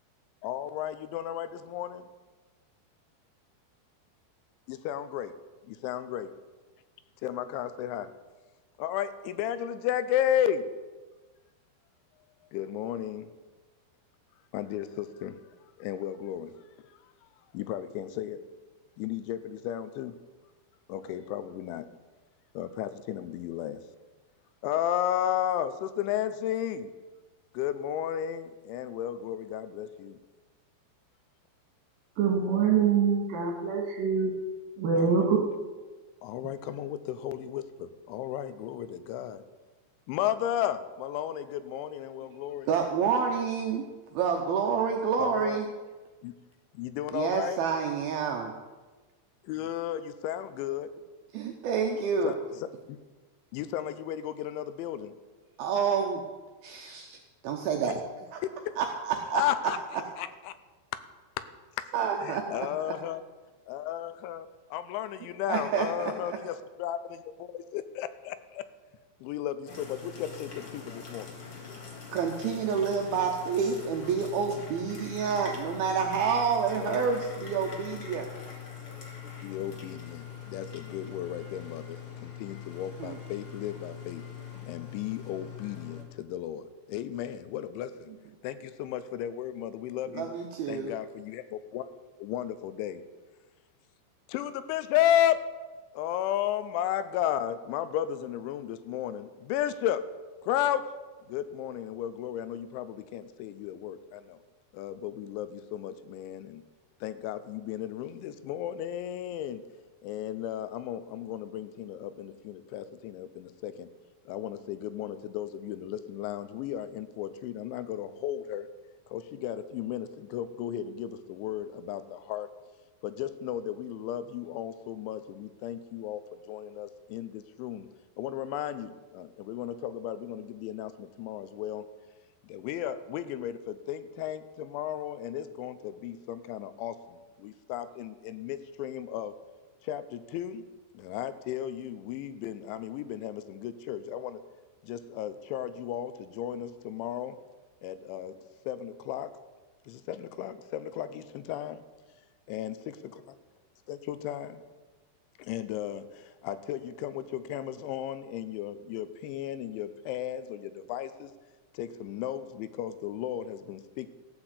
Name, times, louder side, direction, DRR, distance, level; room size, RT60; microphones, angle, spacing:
voice 1, 0.4-2.0 4.7-5.3 5.7-6.3 7.2-8.1 8.8-10.6 12.5-13.3 14.5-15.4 15.8-16.5 17.5-18.4 19.0-20.1 20.9-21.9 22.5-23.8 24.6-26.9 27.5-30.2 35.0-35.2 36.2-39.4 40.1-42.7 45.2-45.6 46.2-46.3 46.7-47.6 49.5-50.9 52.2-52.3 52.9-53.0 53.5-55.1 57.9-58.0 58.4-58.5 59.3-60.6 62.2-63.2 63.7-68.6 69.2-71.4 76.7-77.1 79.4-84.2 84.7-88.1 88.4-90.3 90.7-91.9 92.2-93.0 94.3-95.4 95.9-100.0 100.4-100.8 101.3-104.4 104.7-106.6 107.0-109.6 110.0-113.9 114.3-118.7 119.1-122.5 123.0-126.2 126.5-127.9 128.2-131.8 132.4-139.3 139.8-140.6 140.9-144.4 144.8-147.4 147.8-148.4 148.7-149.3 149.9-151.8 152.5-153.0 153.9-154.6 155.4-161.3 161.7-164.1, left 11 dB, 90° left, 13 dB, 3.0 m, -34 dB
voice 2, 32.2-34.4 34.8-35.4, right 6 dB, 65° right, 2 dB, 2.9 m, -25 dB
voice 3, 42.7-43.8 44.1-45.7 47.1-48.5 51.3-52.3 55.6-56.2 56.6-57.2 57.4-58.0 58.3-58.4 58.8-59.4 61.9-62.7 65.5-66.1 72.1-78.3 83.0-83.2 90.1-90.9, right 6 dB, 80° right, 2 dB, 2.2 m, -28 dB
sound 1, 69.7-86.0, left 7 dB, 55° left, 1.4 m, -43 dB
14.5 x 6.2 x 8.2 m, 1.3 s
omnidirectional pair, 5.3 m